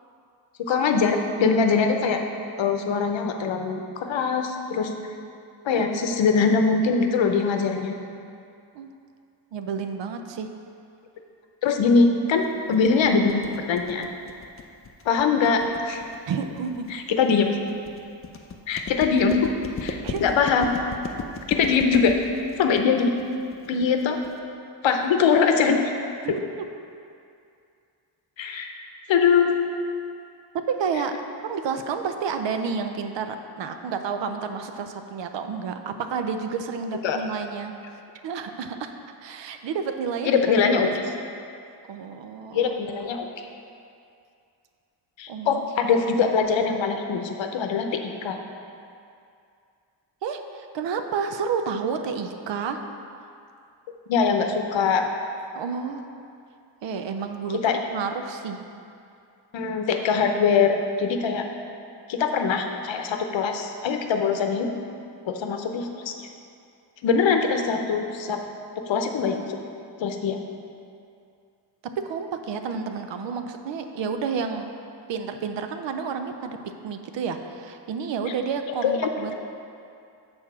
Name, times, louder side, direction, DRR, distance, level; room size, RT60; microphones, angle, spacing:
voice 1, 0.7-2.2 2.6-4.9 5.6-8.0 11.6-12.4 12.7-14.1 15.1-16.0 16.9-17.5 18.7-19.4 19.8-20.7 21.5-22.2 22.6-23.1 23.7-24.2 24.8-25.8 26.3-26.4 28.4-28.7 29.1-29.5 37.0-37.2 40.2-40.9 42.5-43.3 45.2-48.4 54.1-55.0 57.6-57.8 59.5-61.4 62.1-64.7 65.3-66.3 67.0-68.4 68.9-69.6 70.0-70.4 78.8-79.3, left 5 dB, 85° left, 5 dB, 0.8 m, -22 dB
voice 2, 5.7-6.0 8.7-8.9 9.5-10.5 16.3-16.9 20.0-20.4 26.2-26.6 30.7-31.1 31.4-37.7 38.2-38.9 39.2-40.3 40.8-40.9 41.9-42.7 45.3-45.6 50.2-52.8 55.5-56.1 56.8-58.6 72.0-74.7 75.1-76.6 76.8-79.3, right 6 dB, 75° right, 6 dB, 0.6 m, -30 dB
sound 1, 12.4-24.4, left 4 dB, 30° left, 0.5 m, -37 dB
6.6 x 4.4 x 6.0 m, 2.5 s
wide cardioid pair, 120°, 44 cm